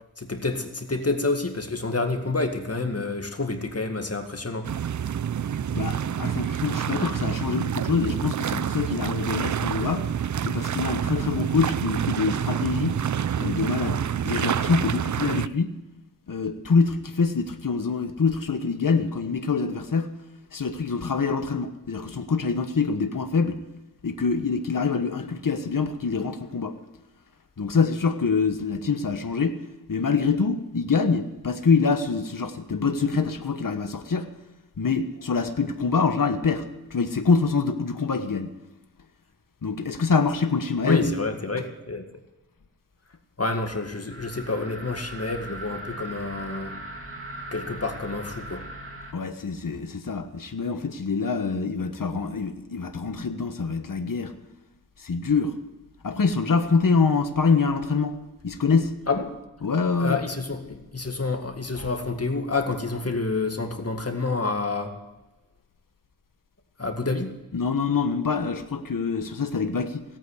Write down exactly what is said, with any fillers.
C'était peut-être c'était peut-être ça aussi, parce que son dernier combat était quand même, euh, je trouve, était quand même assez impressionnant. Bah, je suis d'accord que ça a changé quelque chose, et je pense que c'est pour ça qu'il a révélé ce combat. C'est parce qu'il a un très très bon coach, qui des stratégies, de mal à avec lui. Euh, tous les trucs qu'il fait, c'est des trucs qui ont, tous les trucs sur lesquels il gagne, quand il met K O les adversaires, c'est sur les trucs qu'ils ont travaillé à l'entraînement. C'est-à-dire que son coach a identifié comme des points faibles et qu'il, qu'il arrive à lui inculquer assez bien pour qu'il les rentre en combat. Donc ça, c'est sûr que la team, ça a changé. Mais malgré tout, il gagne parce qu'il a ce, ce genre, cette botte secrète à chaque fois qu'il arrive à sortir. Mais sur l'aspect du combat, en général, il perd. Tu vois, c'est contre le sens de, du combat qu'il gagne. Donc, est-ce que ça a marché contre Chimaev ? Oui, c'est vrai, c'est vrai. Ouais, non, je, je, je sais pas. Honnêtement, Chimaev, je le vois un peu comme un... quelque part comme un fou, quoi. Ouais, c'est, c'est, c'est ça. Chimaev, en fait, il est là, euh, il, va te faire, il, il va te rentrer dedans, ça va être la guerre. C'est dur. Après, ils sont déjà affrontés en sparring et à l'entraînement. Ils se connaissent. Ah bon ? Ouais, ouais. Ah, ils, se sont, ils, se sont, ils se sont affrontés où ? Ah, quand ils ont fait le centre d'entraînement à... à Abu Dhabi ? Non, non, non, même pas. Je crois que sur ça, c'était avec Baki.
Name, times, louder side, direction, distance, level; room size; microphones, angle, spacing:
voice 1, 0.2-4.7 40.8-42.1 43.4-46.8 47.5-48.7 59.1-59.3 60.0-64.9 66.8-67.3, left 3 dB, 40° left, 2.0 m, -28 dB
sound 1, 4.6-15.5, right 9 dB, 50° right, 0.5 m, -27 dB
voice 2, 5.7-10.1 10.4-13.0 13.4-15.7 16.3-20.1 20.5-23.6 24.0-26.7 27.6-29.6 29.9-34.3 34.8-38.5 39.6-41.1 49.1-54.3 55.0-55.5 56.0-58.1 58.4-58.9 59.6-60.2 67.5-70.0, left 5 dB, 55° left, 1.4 m, -25 dB
sound 2, 44.1-49.1, right 1 dB, 35° right, 2.9 m, -39 dB
17.0 x 9.2 x 8.2 m
wide cardioid pair, 60°, 38 cm